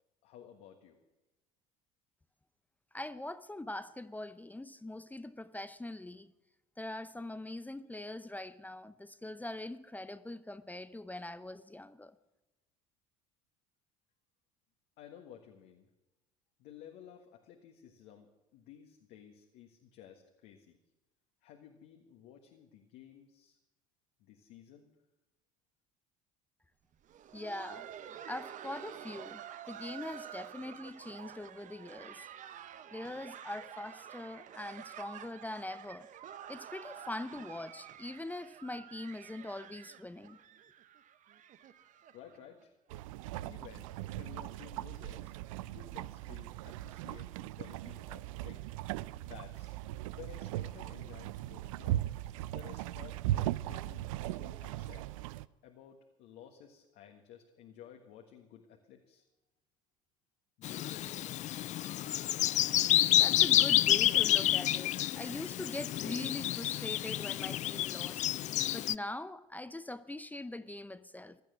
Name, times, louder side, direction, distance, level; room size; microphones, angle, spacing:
voice 1, 0.2-1.0 15.0-15.9 16.6-20.8 21.4-23.6 24.2-24.9 42.1-42.7 43.4-48.6 49.2-49.8 50.0-52.0 52.5-55.1 55.6-59.3 60.6-61.5, left 9 dB, 65° left, 1.7 m, -54 dB
voice 2, 2.9-6.3 6.8-12.1 27.3-27.9 28.3-32.3 32.9-36.1 36.5-40.4 63.2-71.4, left 1 dB, 10° left, 0.7 m, -42 dB
Laughter, 26.9-42.6 42.9-43.0 43.6-43.7 44.2-44.4 45.5-45.6, right 9 dB, 45° right, 1.0 m, -49 dB
sound 1, 42.9-55.5, right 14 dB, 75° right, 0.5 m, -38 dB
Bird vocalization bird call bird song, 60.6-68.9, left 13 dB, 45° left, 0.4 m, -29 dB
17.0 x 12.5 x 6.3 m
hypercardioid pair, 65°, 17 cm